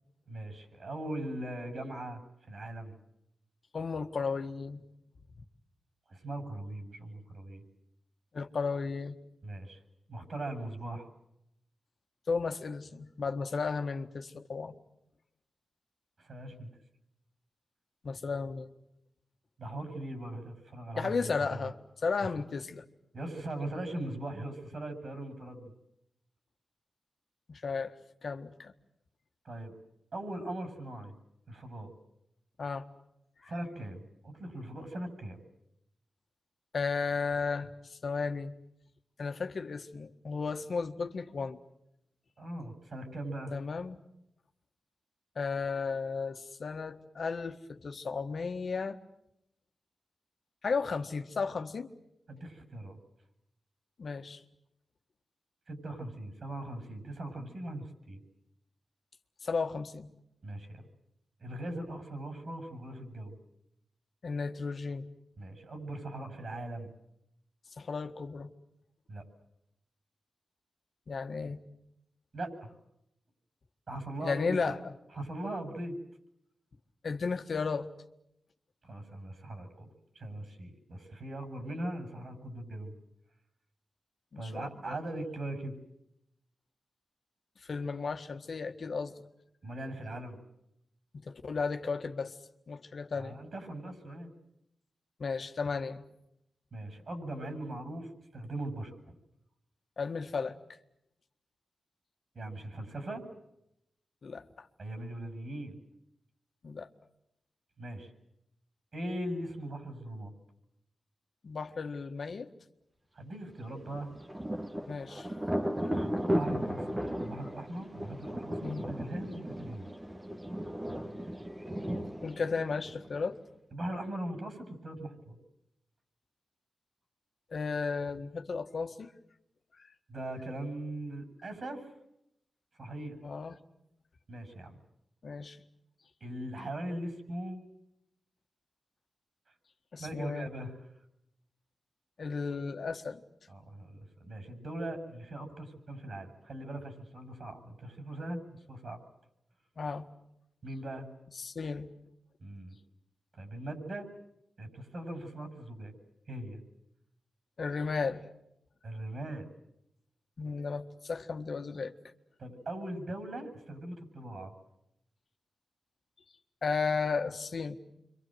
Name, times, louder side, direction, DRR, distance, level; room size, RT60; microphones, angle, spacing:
voice 1, 0.3-2.2 2.5-3.0 6.1-7.6 9.4-9.8 10.1-11.1 16.2-16.7 19.6-21.7 23.1-25.7 29.4-29.7 30.1-31.1 31.5-31.9 33.4-35.4 42.4-43.5 52.3-53.0 55.7-58.2 60.4-60.9 61.4-63.4 65.4-66.9 69.1-69.2 72.3-72.7 73.9-74.7 75.1-76.0 78.8-79.9 80.1-82.9 84.4-85.8 89.6-90.4 93.1-94.3 96.7-98.9 102.3-103.2 104.8-105.8 107.8-108.1 108.9-110.3 113.1-114.1 115.8-119.9 123.7-125.4 130.1-131.9 132.8-133.2 134.3-134.8 136.2-137.6 140.0-140.8 143.5-149.0 150.6-151.1 152.4-152.8 153.3-154.1 154.6-155.9 156.3-156.6 158.8-159.4 160.5-160.6 162.4-164.5, right 1 dB, 65° right, 8 dB, 7.9 m, -40 dB
voice 2, 3.7-4.8 8.3-9.2 12.3-14.8 18.0-18.7 20.9-21.7 22.0-22.9 27.5-27.9 28.2-28.7 32.6-32.8 36.7-38.5 39.2-41.6 43.5-44.0 45.3-49.0 50.6-51.9 54.0-54.4 59.4-60.1 64.2-65.1 67.8-68.5 71.1-71.6 74.2-74.8 77.0-77.9 84.3-84.9 87.6-89.2 91.1-92.3 92.7-93.4 95.2-96.0 100.0-100.6 104.2-104.7 106.6-106.9 111.4-112.5 114.8-115.4 118.6-118.9 122.2-123.4 127.5-129.1 129.8-129.9 133.2-133.6 135.2-135.6 139.9-140.5 142.2-143.2 149.8-150.1 151.4-151.9 157.6-158.3 160.4-161.9 166.6-167.8, left 4 dB, 65° left, 6 dB, 1.6 m, -34 dB
Thunder, 113.8-123.3, equal, 25° right, 1.9 m, -35 dB
27.5 x 24.5 x 7.9 m, 0.81 s
cardioid pair, 55°, 0 cm